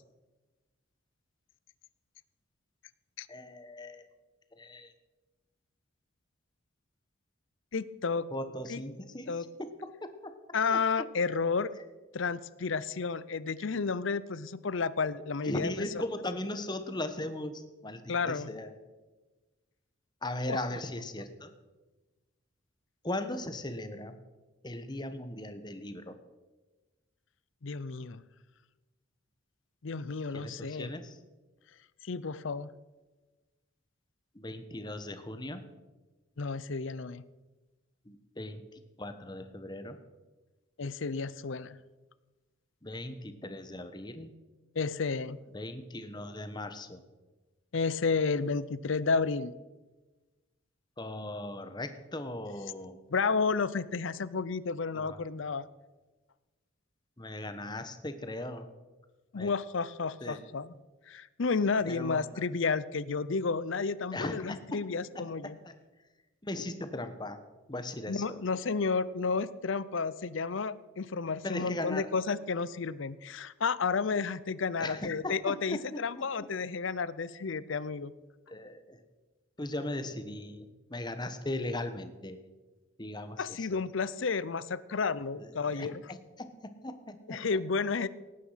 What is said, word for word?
TikTok, Fotosíntesis. TikTok. Ah, error, transpiración. Eh, de hecho, es el nombre del proceso por la cual la mayoría de Sí, es como personas, también nosotros lo hacemos. Maldita claro, sea. A ver, a ver si es cierto. ¿Cuándo se celebra el Día Mundial del Libro? Dios mío, Dios mío, no ¿Quieres sé. opciones? Sí, por favor. Veintidós de junio, No, ese día no es. veinticuatro de febrero, Ese día suena. veintitrés de abril, Ese, veintiuno de marzo. ese, el veintitrés de abril. Correcto. Bravo, lo festejé hace poquito, pero no me acordaba. Me ganaste, creo. Guajajajaja. No hay nadie Pero- más trivial que yo. Digo, nadie tan bueno en las trivias como yo. Me hiciste trampa. Voy a decir eso. No, no, señor, no es trampa. Se llama informarse Me un dejé montón de ganar. cosas que no sirven. Ah, ahora me dejaste ganar. Ok, te- o te hice trampa o te dejé ganar. Decídete, amigo. Pues ya me decidí. Me ganaste legalmente. Digamos Ha sido eso. un placer masacrarlo, caballero. Eh, bueno, es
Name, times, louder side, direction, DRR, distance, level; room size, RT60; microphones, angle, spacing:
voice 1, 3.3-4.1 4.6-4.9 8.3-10.3 10.7-10.8 15.4-18.7 20.2-21.5 23.0-24.2 24.6-26.1 30.3-31.2 34.3-35.6 38.1-38.6 39.0-40.0 42.8-44.3 45.5-47.0 51.0-53.0 54.9-55.2 57.2-58.7 59.3-59.5 60.2-60.4 61.9-62.4 64.1-64.6 65.1-65.7 66.4-67.4 67.7-68.4 71.4-72.1 74.8-76.5 78.5-79.0 79.6-82.4 83.0-83.8 85.4-87.4, left 1 dB, 20° left, 9 dB, 1.1 m, -38 dB
voice 2, 7.7-8.3 8.7-8.8 9.3-9.5 10.5-11.7 12.1-16.0 18.1-18.5 20.5-20.6 27.6-28.2 29.8-30.9 32.0-32.7 36.4-37.2 40.8-41.8 44.8-45.4 47.7-49.5 53.1-55.7 59.3-60.8 61.1-65.6 68.1-78.1 83.4-86.1 87.3-88.1, left 4 dB, 65° left, 18 dB, 0.6 m, -31 dB
18.0 x 9.6 x 5.7 m, 1.2 s
head